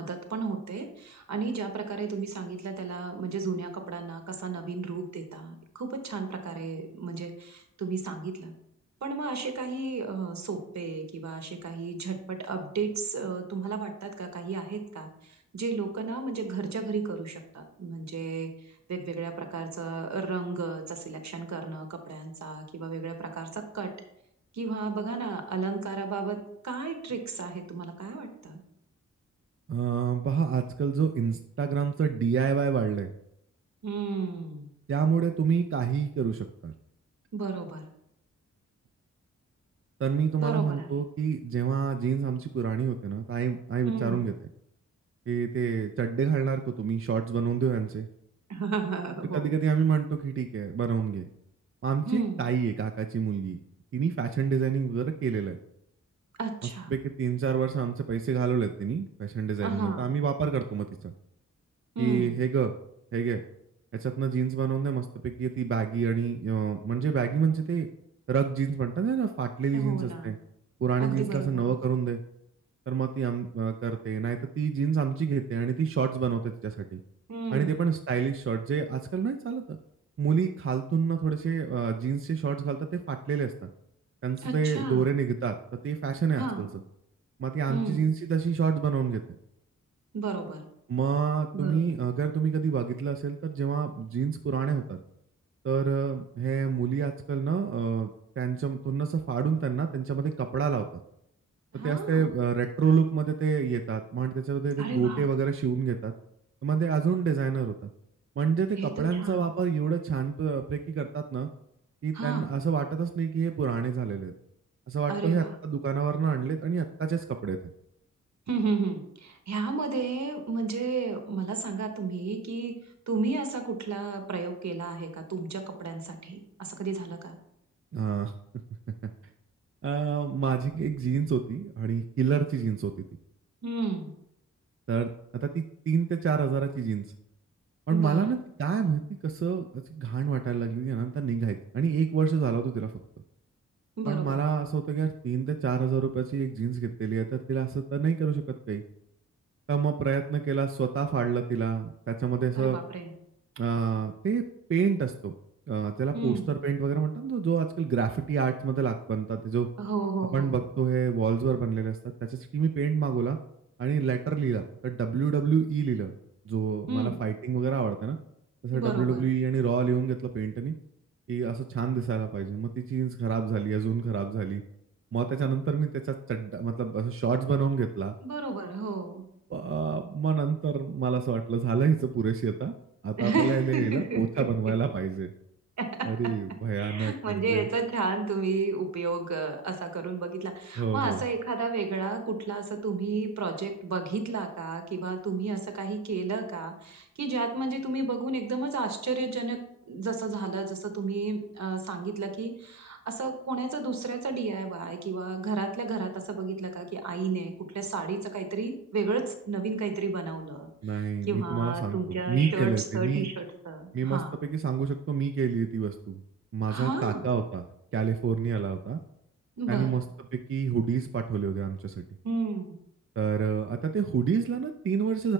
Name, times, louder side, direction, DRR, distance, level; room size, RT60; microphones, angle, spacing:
voice 1, 0.0-8.5 9.0-18.5 18.9-23.9 24.5-26.4 26.6-28.6 33.8-34.7 37.3-37.9 40.4-41.0 43.8-44.3 48.5-49.5 52.1-52.4 56.4-56.9 59.6-60.1 61.9-62.4 69.7-70.3 71.0-71.7 77.3-77.9 84.4-85.1 86.4-86.7 87.7-88.1 90.1-90.7 91.5-92.0 101.7-102.3 104.8-105.2 108.8-109.4 112.1-112.5 115.1-115.6 118.5-122.8 123.1-127.4 133.6-134.1 137.9-138.4 144.0-144.4 152.5-153.1 156.1-156.5 159.8-160.6 166.9-167.2 168.7-169.3 178.2-179.2 183.2-184.5 185.8-186.3 186.8-199.6 199.9-210.7 211.3-214.3 216.7-217.3 219.6-220.0 222.2-222.8, right 4 dB, 70° right, 6 dB, 1.2 m, -32 dB
voice 2, 29.7-33.1 34.9-36.7 40.0-44.3 45.3-48.1 49.3-51.3 51.8-53.6 53.9-55.6 56.6-61.1 62.0-62.7 63.1-63.4 63.9-67.9 68.3-70.4 70.8-72.2 72.9-77.0 77.5-79.8 80.2-83.7 84.2-85.5 85.8-86.7 87.4-89.2 90.9-95.0 95.6-100.9 101.7-106.1 106.6-107.9 108.4-111.5 112.0-114.3 114.9-117.6 127.9-128.3 129.8-132.9 134.9-137.1 137.9-142.9 144.1-148.8 149.7-152.8 153.6-154.4 154.7-155.3 155.7-159.7 160.3-163.4 163.8-166.1 166.5-168.2 168.6-170.7 171.3-174.6 175.1-178.2 179.5-182.7 183.0-185.3 186.1-187.7 190.8-191.2 210.8-213.3 213.9-216.2 216.5-217.6 217.9-219.0 219.7-220.0 220.3-222.0 223.2-225.3, right 6 dB, 45° right, 6 dB, 0.5 m, -28 dB
11.0 x 5.1 x 3.3 m, 0.78 s
cardioid pair, 75°, 30 cm